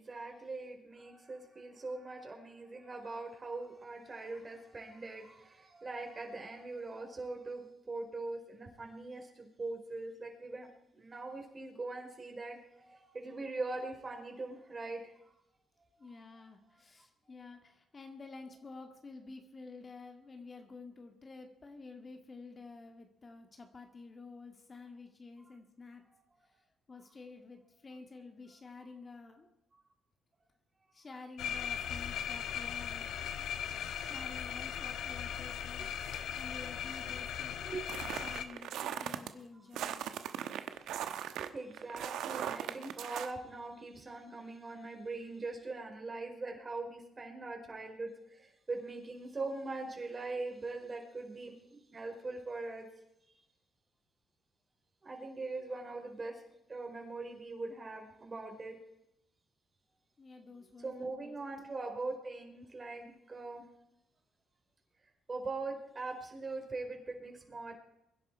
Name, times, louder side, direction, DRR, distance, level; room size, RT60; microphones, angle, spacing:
voice 1, 0.0-10.7 10.9-15.1 37.6-37.9 38.8-38.9 40.8-40.9 41.3-52.9 55.0-56.4 56.7-58.8 60.8-63.6 65.3-67.7, right 3 dB, 30° right, 2 dB, 4.8 m, -42 dB
voice 2, 16.0-26.1 26.4-29.5 30.9-33.2 33.7-37.6 38.1-40.3 60.2-61.4, left 3 dB, 30° left, 5 dB, 2.0 m, -51 dB
baby birth showerkillextended, 31.4-38.4, left 9 dB, 75° left, 1.2 m, -38 dB
sound 1, 37.9-39.3 39.7-43.3, right 10 dB, 80° right, 1.1 m, -39 dB
23.0 x 10.5 x 4.7 m, 0.84 s
cardioid pair, 90°, 0 cm